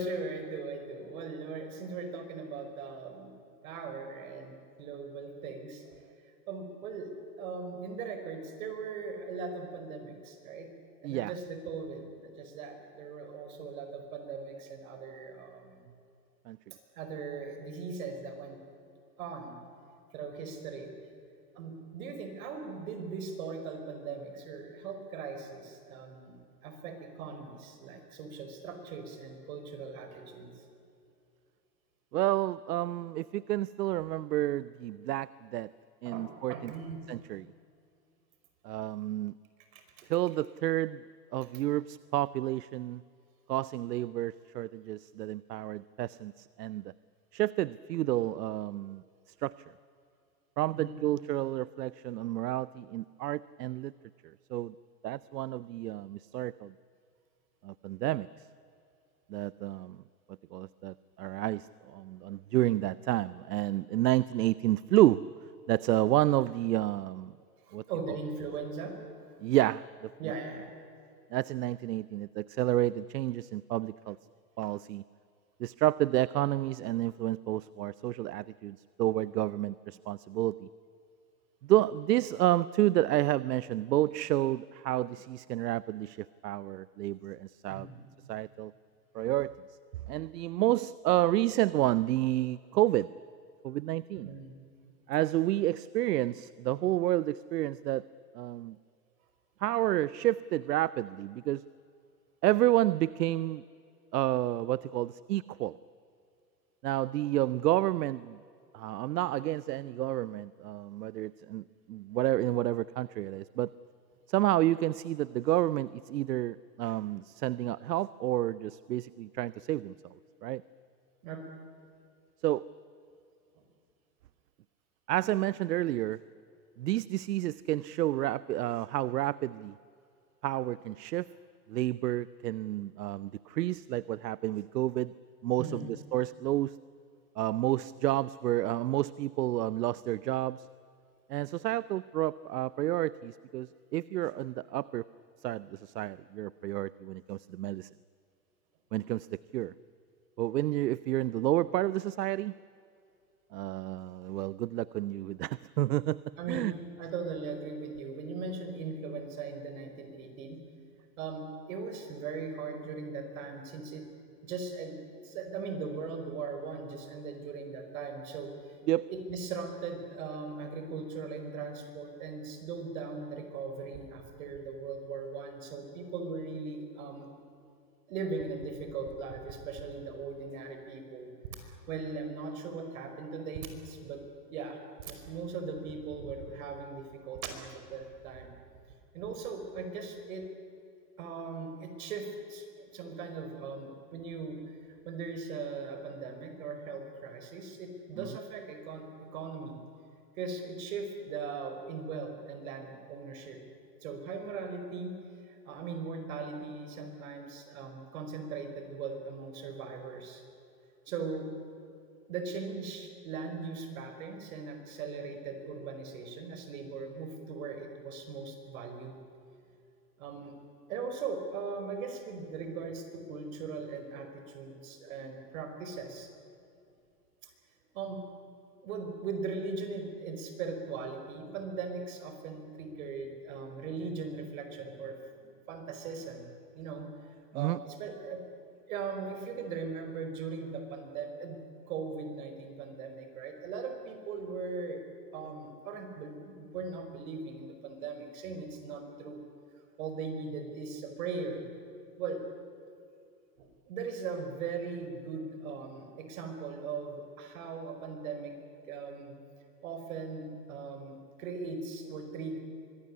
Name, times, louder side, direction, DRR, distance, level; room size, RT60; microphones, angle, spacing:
voice 1, 0.0-3.3 3.6-5.8 6.5-7.1 7.4-10.7 11.0-15.9 16.9-18.6 19.2-19.5 20.1-20.9 21.5-26.4 26.6-30.5 36.0-37.0 39.7-39.8 50.7-51.1 67.7-68.9 70.2-70.7 87.7-88.0 94.1-94.5 121.2-121.5 135.6-135.9 156.4-156.7 157.0-160.6 161.2-164.0 164.4-165.0 165.2-168.5 169.1-177.3 178.1-181.3 181.6-184.2 184.5-188.5 189.1-190.4 191.2-194.6 195.0-199.8 200.4-203.6 204.0-205.1 205.6-210.4 211.1-211.5 212.3-219.2 220.2-220.5 220.9-226.3 227.9-228.2 228.8-236.5 236.7-237.1 237.5-238.4 238.9-245.0 245.3-249.4 250.0-251.6 252.2-252.4 253.6-258.5 258.9-259.3 259.8-262.6, right 4 dB, 55° right, 6 dB, 5.3 m, -39 dB
voice 2, 32.1-35.7 36.0-36.7 37.1-37.5 38.6-39.3 40.1-41.0 41.3-43.0 43.5-46.8 47.3-49.0 49.4-49.5 50.6-53.9 54.5-54.7 55.0-56.7 57.6-58.3 59.3-60.0 60.5-65.3 65.7-67.3 67.7-67.8 69.4-70.1 71.3-74.2 74.6-75.0 75.6-80.7 81.6-87.9 88.3-88.7 89.1-89.6 90.1-93.1 93.6-94.3 95.1-98.1 98.3-98.8 99.6-101.6 102.4-103.6 104.1-105.8 106.8-108.4 108.7-113.7 114.3-119.9 120.4-120.6 122.4-122.7 125.1-126.2 126.8-129.7 130.4-131.3 131.7-135.1 135.4-135.9 136.1-136.8 137.4-140.7 141.3-145.0 145.4-147.9 148.9-149.3 149.5-149.7 150.4-152.5 153.5-156.2 156.5-156.7 168.9-169.1 237.5-237.8, right 15 dB, 70° right, 20 dB, 0.6 m, -30 dB
24.5 x 19.5 x 9.9 m, 2.5 s
hypercardioid pair, 130°, 50 cm